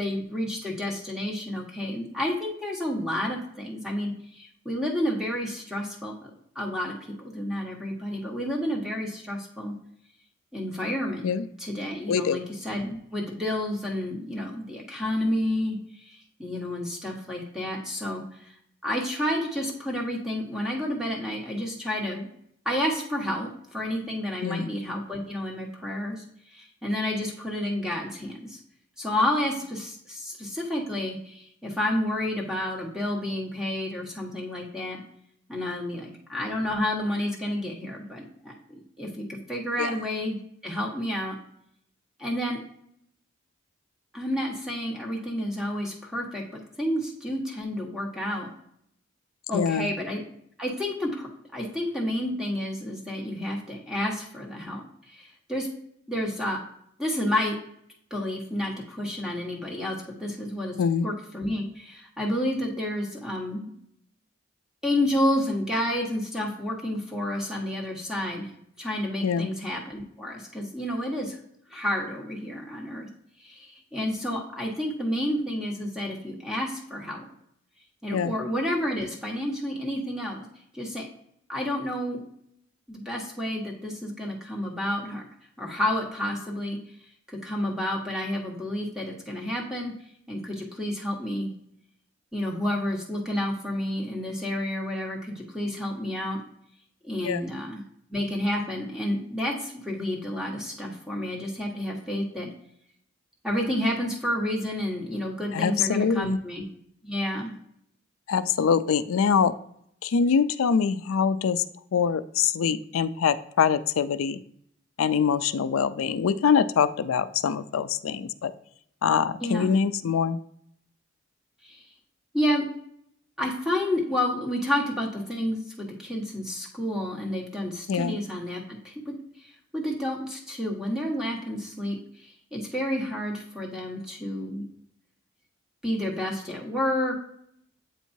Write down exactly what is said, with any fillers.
they reach their destination, okay? I think there's a lot of things. I mean, we live in a very stressful, a lot of people do, not everybody, but we live in a very stressful environment yeah, today. You know, do. Like you said, with the bills and, you know, the economy, you know, and stuff like that. So I try to just put everything, when I go to bed at night, I just try to, I ask for help for anything that I yeah. might need help with, you know, in my prayers. And then I just put it in God's hands. So I'll ask spe- specifically if I'm worried about a bill being paid or something like that. And I'll be like, I don't know how the money's going to get here, but if you could figure out a way to help me out. And then I'm not saying everything is always perfect, but things do tend to work out okay. Yeah. But I, I think the I think the main thing is is that you have to ask for the help. There's there's uh this is my belief, not to push it on anybody else, but this is what has mm-hmm. worked for me. I believe that there's um angels and guides and stuff working for us on the other side, trying to make yeah. things happen for us, because you know it is hard over here on earth. And so I think the main thing is is that if you ask for help, and yeah. or whatever it is, financially, anything else, just say, I don't know the best way that this is going to come about, or, or how it possibly could come about, but I have a belief that it's going to happen, and could you please help me, you know, whoever is looking out for me in this area or whatever, could you please help me out and yeah. uh, make it happen? And that's relieved a lot of stuff for me. I just have to have faith that everything happens for a reason, and, you know, good things Absolutely. Are going to come to me. Yeah. Absolutely. Now, can you tell me, how does poor sleep impact productivity and emotional well-being? We kind of talked about some of those things, but uh, can yeah. you name some more? Yeah, I find, well, we talked about the things with the kids in school, and they've done studies yeah. on that, but with, with adults too, when they're lacking sleep, it's very hard for them to be their best at work,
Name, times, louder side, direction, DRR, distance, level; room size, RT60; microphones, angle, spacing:
voice 1, 0.0-9.7 10.5-11.3 11.6-18.5 18.8-22.3 22.6-26.2 26.5-28.6 29.0-35.0 35.5-41.4 42.2-42.6 44.1-48.5 49.5-50.2 50.6-55.7 56.1-56.6 57.0-57.6 58.1-63.7 64.8-68.5 68.8-71.4 71.7-73.1 73.4-77.2 78.0-80.4 80.7-81.1 81.5-82.2 82.9-85.2 85.6-86.8 87.3-89.9 90.3-91.5 92.3-96.4 97.0-97.8 98.1-102.5 103.4-106.6 107.0-107.5 119.4-119.7 121.6-121.8 122.3-122.6 123.4-129.1 129.4-134.7 135.8-137.2, left 1 dB, 5° right, -2 dB, 1.2 m, -30 dB
voice 2, 12.1-12.4 24.4-24.7 39.8-39.9 49.5-49.9 60.8-61.1 69.2-69.5 78.1-78.3 97.2-97.5 105.5-106.4 108.3-109.5 110.0-111.6 111.9-114.4 115.0-118.5 119.0-120.4 127.9-128.2, left 6 dB, 85° left, 14 dB, 0.4 m, -24 dB
8.0 x 4.5 x 2.7 m, 0.70 s
head